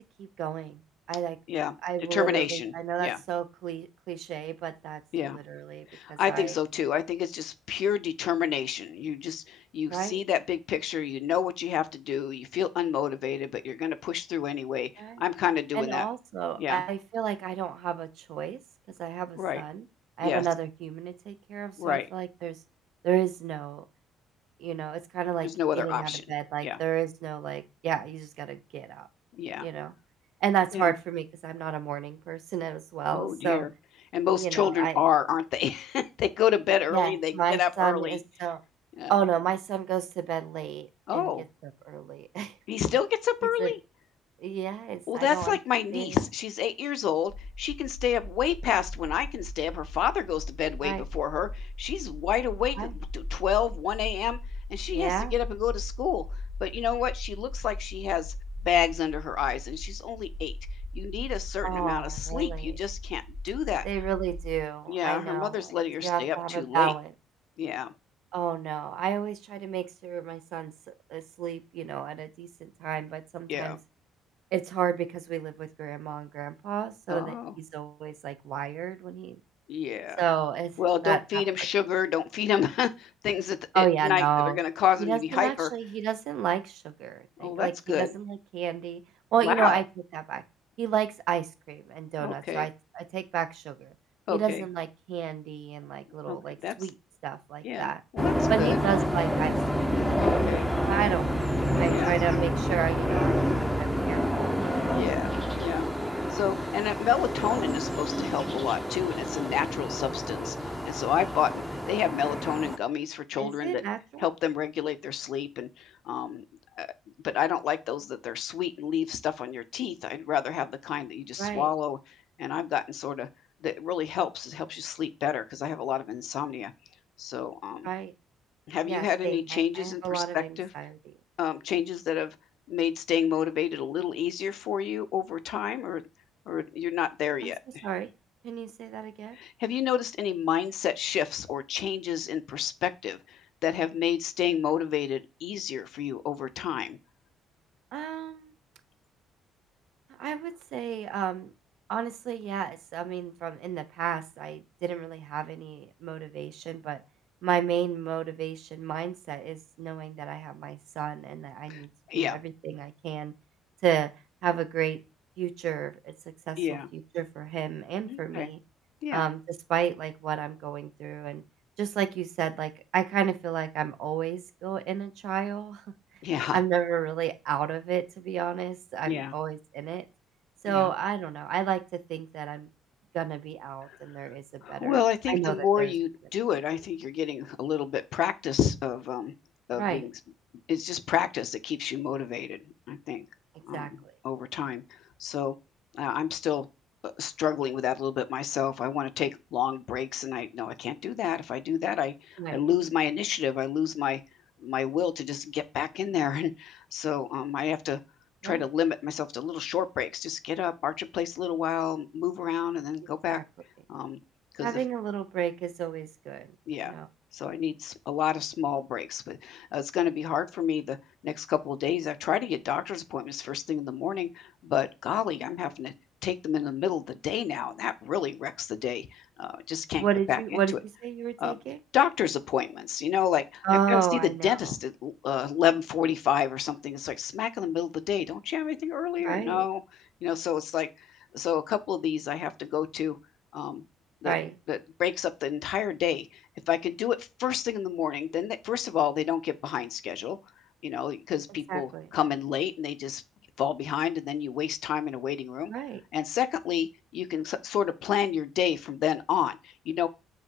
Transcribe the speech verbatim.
To keep going. I, like Yeah, I literally determination, I know yeah. that's so cli cliche, but that's Yeah. literally because I think I so too, I think it's just pure determination. You just you see Right. that big picture, you know what you have to do, you feel unmotivated, but you're gonna push through anyway. Right, I'm kinda doing and that. also, Yeah. I feel like I don't have a choice 'cause I have a Right. son. I have Yes. another human to take care of, so I Right. feel like there's there is no you know, it's kinda There's like no other getting out of option. bed, like, Yeah. there is no, like yeah, you just gotta get up, Yeah. you know? And that's Yeah. hard for me 'cause I'm not a morning person as well, Oh, so, dear. And most you know, children I are, aren't they? They go to bed early, Yes, they my get up son is early. so Yeah. oh, no, my son goes to bed late and Oh. gets up early. He still gets up He's a early? yes, Well, I that's don't like my niece, understand. she's eight years old, she can stay up way past when I can stay up, her father goes to bed way Right. before her. She's wide awake Right. to twelve, one AM, and she has to Yeah. get up and go to school. But you know what? She looks like she has bags under her eyes, and she's only eight. You need a certain amount of Oh, sleep, you really? just can't do that. They really do, I Yeah, her know, mother's letting it's her you stay have to up have a too late. balance. Yeah. Oh, no, I always try to make sure my son's asleep, you know, at a decent time, but Yeah. sometimes it's hard because we live with grandma and grandpa, so that Oh. he's always, like, wired when he Yeah. so it's Well, don't that feed that's him like sugar, don't feed him things at Oh, at yeah, night that are no. gonna cause He him to be doesn't hyper. actually he doesn't like sugar, like Oh, like, that's he good. doesn't like candy. Well, you know, I Wow. take that back. He likes ice cream and donuts, so Okay. I I take back sugar. He Okay. doesn't like candy and, like, little, Okay, like, that's sweet stuff like yeah, that, well, that's but he good. does like ice cream, so I don't know. I try Yeah. to make sure, you know, I keep him careful. Yeah, yeah. So and, uh, melatonin is supposed to help a lot too, and it's a natural substance, and so I bought they have melatonin gummies for Is children it that natural? help them regulate their sleep and, um, uh but I don't like those that they're sweet and leave stuff on your teeth, I'd rather have the kind that you just Right. swallow, and I've gotten sorta that really helps, it helps you sleep better 'cause I have a lot of insomnia. So, um, Right. have you Yeah, had any same, I I changes have in a lot of perspective, anxiety. um, changes that have made staying motivated a little easier for you over time, or or you're not there I'm yet? so sorry, can you say that again? Have you noticed any mindset shifts or changes in perspective that have made staying motivated easier for you over time? Um I would say, um, honestly, yes, I mean, from in the past, I didn't really have any motivation, but my main motivation mindset is knowing that I have my son and that I need to do Yeah. everything I can to have a great future, a successful Yeah. future for him and for M'kay. me, Yeah. um, despite, like, what I'm going through, and just like you said, like, I kinda feel like I'm always go in a trial. Yeah. I'm never really out of it, to be honest, I'm Yeah. always in it. So, Yeah. I don't know, I like to think that I'm gonna be out and there is a Well, better I I think the know that more there's you a better do it, I think you're getting a little bit practice of, um, of being Right. s it's just practice that keeps you motivated, I think, um, Exactly. over time. So, uh, I'm still, uh, struggling with that a little bit myself, I wanna take long breaks, and I no, I can't do that, if I do that, I I Right. lose my initiative, I lose my my will to just get back in there, and so, um, I have to try to Right. limit myself to little short breaks, just get up, march in place a little while, move around, and then go back, Exactly. um, 'cause if Having a little break is always good, you Yeah, know? so I need s a lot of small breaks, but, uh, it's gonna be hard for me the next couple of days, I've tried to get doctor's appointments first thing in the morning, but golly, I'm having to take them in the middle of the day now, and that really wrecks the day, uh, just can't What get did back you what into did it. you say you were Uh, taking? doctor's appointments, you know, like, I've gotta Oh, see the I know. dentist at l uh, eleven forty-five or something, it's like smack in the middle of the day, "Don't you have anything earlier?" Right. "No." You know, so it's like so a couple of these I have to go to, um, that Right. that breaks up the entire day. If I could do it first thing in the morning, then they first of all, they don't get behind schedule, you know, 'cause people Exactly. come in late and they just fall behind, and then you waste time in a waiting room, Right. and secondly, you can s sort of plan your day from then on, you know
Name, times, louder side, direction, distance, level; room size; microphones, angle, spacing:
voice 1, 0.2-0.8 1.1-1.4 1.8-5.0 5.3-6.6 9.9-10.2 15.0-15.2 15.7-18.6 19.0-19.8 20.2-22.6 23.0-23.8 24.6-25.5 25.7-29.1 29.6-29.9 30.4-33.7 34.3-35.0 36.9-38.6 39.1-40.9 41.1-41.3 41.8-42.5 43.6-43.7 44.4-45.6 45.9-46.2 50.8-51.0 52.8-52.9 54.9-55.3 61.6-62.8 63.8-65.7 66.0-67.1 68.3-70.7 71.1-73.8 74.5-79.4 80.2-80.7 81.0-81.7 83.7-84.6 85.0-89.0 89.3-89.8 90.1-90.4 90.8-93.9 94.3-96.9 97.2-98.0 98.5-99.6 100.9-101.3 101.8-103.5 103.8-105.0 113.4-114.3 121.4-121.7 127.8-128.1 128.9-131.1 137.4-137.5 137.8-138.1 138.4-139.4 147.9-148.5 150.2-151.5 151.9-157.0 157.4-161.9 162.1-163.3 163.8-164.1 164.4-165.0 165.4-166.1 166.5-168.6 169.1-171.4 171.8-175.8 176.5-180.1 180.6-182.7 183.1-185.0 185.3-185.9 189.7-190.0 193.7-193.9 202.4-202.6 208.4-208.6 213.3-213.4 214.6-216.5 216.8-217.1 230.0-230.7 231.0-231.8 233.6-234.6 239.2-239.7 244.2-244.6 251.7-252.1 255.7-256.0, right 10 dB, 70° right, 0.5 m, -31 dB
voice 2, 2.1-2.7 3.0-3.2 5.1-5.4 5.9-16.0 16.6-16.8 19.4-19.6 20.2-20.5 21.8-22.1 25.4-26.2 26.6-26.8 29.3-29.7 30.7-30.9 33.1-33.7 34.1-38.2 39.0-39.1 41.1-41.4 42.7-43.8 45.1-47.3 47.6-54.4 54.7-56.2 56.6-58.3 58.6-60.5 60.9-63.8 64.9-66.9 67.6-67.9 73.5-73.8 77.1-77.5 79.7-80.2 80.8-85.7 87.4-88.1 89.4-89.8 92.2-92.7 94.3-94.6 96.3-96.4 96.6-96.7 97.6-98.8 100.2-100.7 101.8-102.1 104.8-105.9 106.3-113.8 114.2-116.4 116.8-116.9 117.2-122.0 122.4-123.3 123.6-126.7 127.2-127.9 128.7-130.7 131.4-132.4 132.7-136.0 136.5-137.9 139.3-147.0 161.7-162.4 166.6-166.9 168.0-168.5 169.0-169.2 176.2-176.6 179.1-179.4 180.7-180.9 183.9-184.0 184.6-189.3 189.7-190.1 190.7-192.6 192.9-193.3 193.6-194.0 194.2-195.5 195.9-196.7 197.0-204.2 204.6-208.0 208.4-213.4 213.9-214.2 214.5-214.8 216.7-216.9 217.3-221.0 221.2-225.9 226.2-230.6 231.4-231.6 231.9-239.8 240.2-241.1 241.3-243.2 243.5-243.8 244.2-244.4 244.7-246.3 246.7-250.4 250.8-253.2 253.6-255.7 256.1-260.1, left 10 dB, 65° left, 0.4 m, -29 dB
Deep Dark Bass, 47.3-64.6, left 2 dB, 40° right, 1.3 m, -38 dB
sound 1, 98.2-112.8, equal, ahead, 0.5 m, -28 dB
7.4 x 2.6 x 2.7 m
cardioid pair, 155°, 0 cm